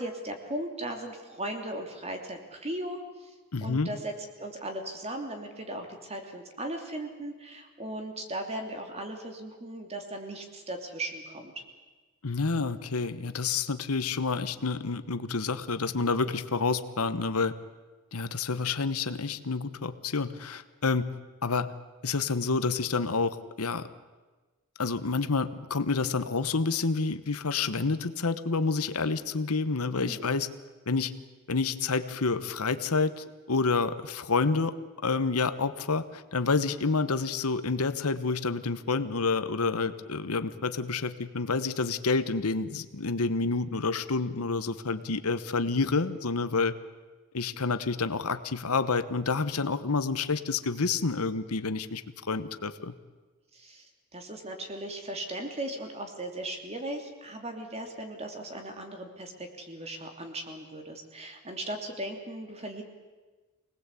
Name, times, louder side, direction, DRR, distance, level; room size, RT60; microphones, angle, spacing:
voice 1, 0.0-3.3 3.6-4.1 4.4-11.6 30.0-30.3 43.4-43.5 53.5-62.8, right 1 dB, 30° right, 4 dB, 2.9 m, -37 dB
voice 2, 3.5-3.9 12.2-17.5 18.1-21.2 21.4-21.7 22.0-23.9 24.8-30.5 30.9-31.1 31.5-34.8 35.0-46.7 47.3-52.0 52.3-52.9, left 4 dB, 90° left, 12 dB, 1.1 m, -28 dB
25.0 x 19.0 x 8.3 m, 1.3 s
head